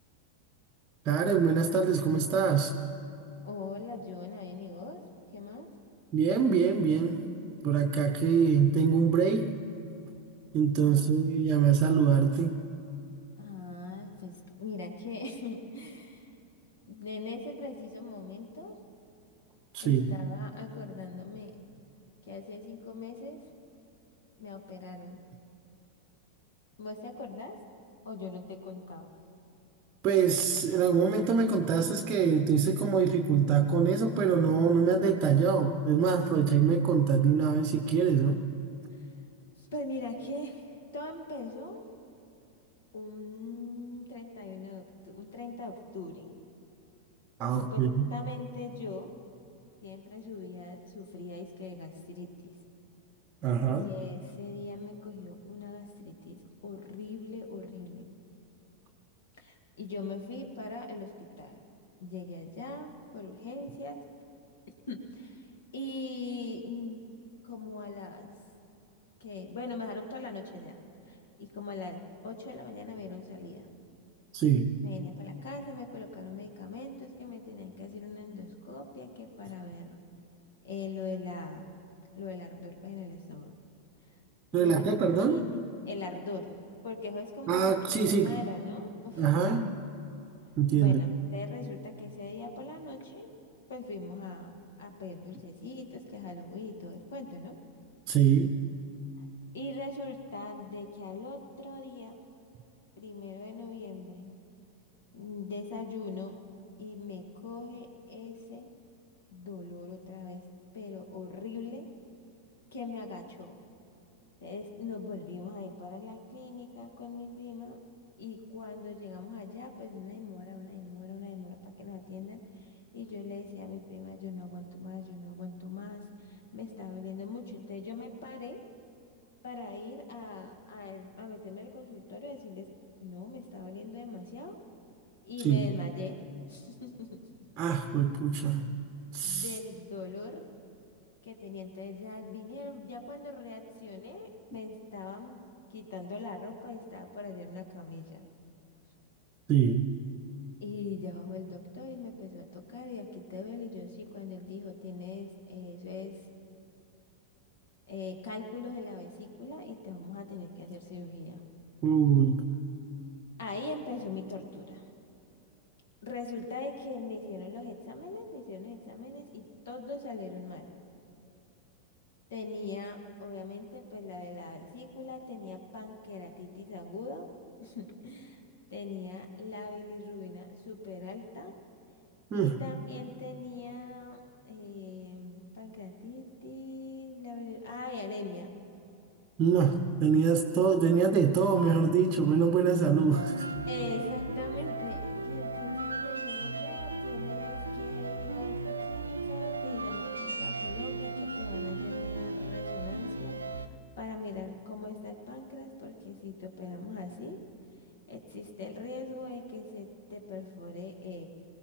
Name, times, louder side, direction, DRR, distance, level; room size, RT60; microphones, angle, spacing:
voice 1, 1.1-2.7 6.1-7.2 7.6-9.5 10.5-12.6 19.7-20.2 30.0-38.4 47.4-48.1 53.4-53.9 74.3-74.8 84.5-85.4 87.5-88.4 89.2-89.7 90.6-91.0 98.1-98.6 135.4-135.7 137.6-138.7 139.1-139.5 149.5-149.9 161.8-162.4 182.3-182.6 189.4-193.5, right 6 dB, 35° right, 7 dB, 0.8 m, -25 dB
voice 2, 3.4-5.0 5.3-5.7 10.8-11.2 13.4-16.3 16.9-18.8 19.8-21.6 22.3-23.4 24.4-25.2 26.8-27.6 28.0-29.1 38.9-39.1 39.6-41.9 42.9-46.3 47.5-49.1 49.8-52.3 53.7-58.1 59.3-61.6 62.0-64.0 64.9-67.0 67.4-68.3 69.2-70.8 71.1-73.7 74.8-80.0 80.6-81.7 82.2-83.5 84.5-86.5 86.8-89.7 90.7-93.3 93.7-94.5 94.8-97.6 99.2-99.3 99.5-102.2 103.0-104.3 105.1-106.4 106.8-108.7 109.3-110.4 110.7-111.9 112.7-113.6 114.4-117.8 118.2-128.6 129.4-132.7 133.0-134.6 135.2-136.2 136.5-137.2 139.2-140.4 141.2-145.4 145.7-148.3 150.6-156.3 157.9-161.4 163.4-164.9 166.0-170.7 172.3-177.3 177.6-178.4 178.7-181.5 182.3-184.2 184.4-188.6 193.6-207.4 208.1-211.2, left 3 dB, 60° left, 5 dB, 1.8 m, -41 dB
sound 1, 193.1-203.7, right 3 dB, 80° right, 0.6 m, -35 dB
25.5 x 17.0 x 3.0 m, 2.9 s
figure-of-eight pair, 90°, 0 cm